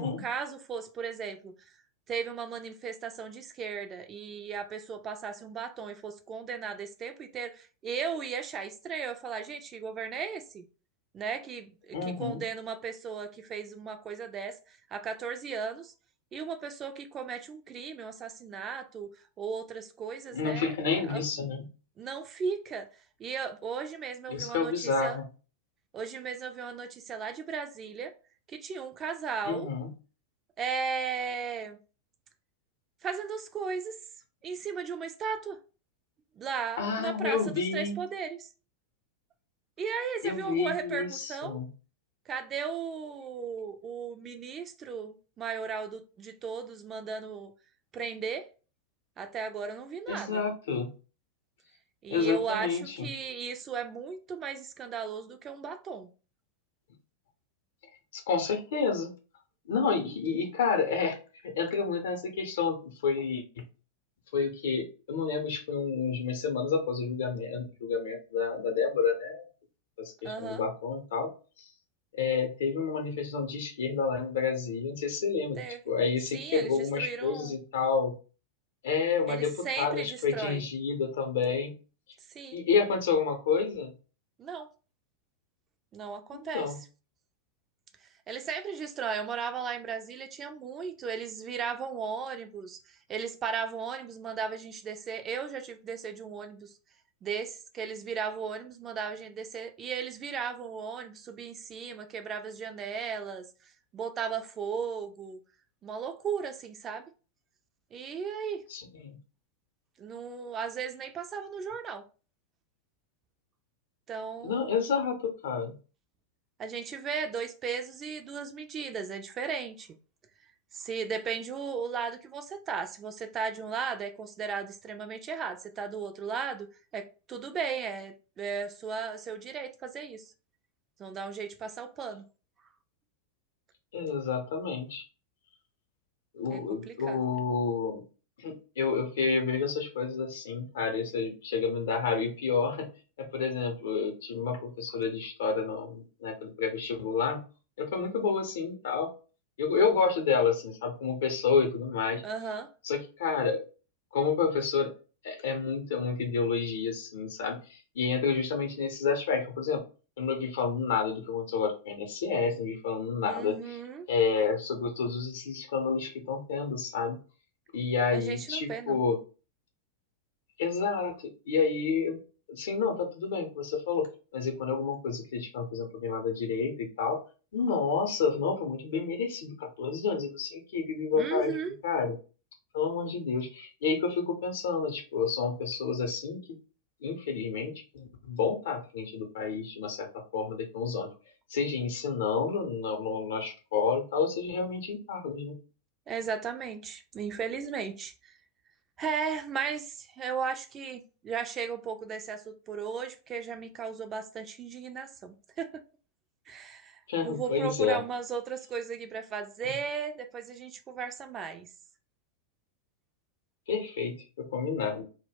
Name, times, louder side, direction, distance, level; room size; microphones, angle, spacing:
voice 1, 0.0-1.5 2.1-10.6 11.1-15.9 16.3-19.1 19.4-20.7 21.1-21.3 22.0-22.9 23.2-25.2 25.9-28.1 28.5-29.7 30.6-31.8 33.0-34.0 34.4-35.6 36.4-38.4 39.8-41.6 42.3-47.5 47.9-48.5 49.2-50.4 52.0-56.1 70.2-70.6 75.6-75.8 76.3-77.6 79.3-80.7 82.3-82.6 84.4-84.7 85.9-86.7 88.3-96.7 97.2-103.5 103.9-105.4 105.8-107.1 107.9-108.6 110.0-112.0 114.1-114.7 116.6-119.9 120.7-126.7 126.9-130.3 131.0-132.3 136.5-137.2 152.2-152.7 163.2-164.1 168.1-169.0 181.2-181.8 196.1-198.3 199.0-205.8 206.5-211.7, right 6 dB, 25° right, 0.3 m, -36 dB
voice 2, 11.9-12.4 20.3-21.6 24.3-25.2 29.4-29.9 36.8-38.0 40.2-41.7 50.1-50.9 52.1-53.1 58.1-59.1 59.7-61.2 61.4-63.6 64.3-69.4 70.0-71.3 71.6-71.7 72.1-78.2 78.8-81.7 82.5-83.9 86.3-86.8 108.7-109.2 114.4-115.7 133.9-135.0 136.3-138.0 138.4-142.9 143.2-147.4 147.8-149.1 149.6-152.2 152.8-153.6 154.1-154.9 155.2-159.8 160.2-163.8 164.1-167.2 167.7-169.2 170.6-172.2 172.5-177.2 177.5-181.5 181.8-182.1 182.7-186.6 187.0-191.1 191.5-195.6 207.1-208.0 213.7-215.0, left 5 dB, 60° left, 0.6 m, -30 dB
2.1 x 2.1 x 3.3 m
figure-of-eight pair, 90°, 0 cm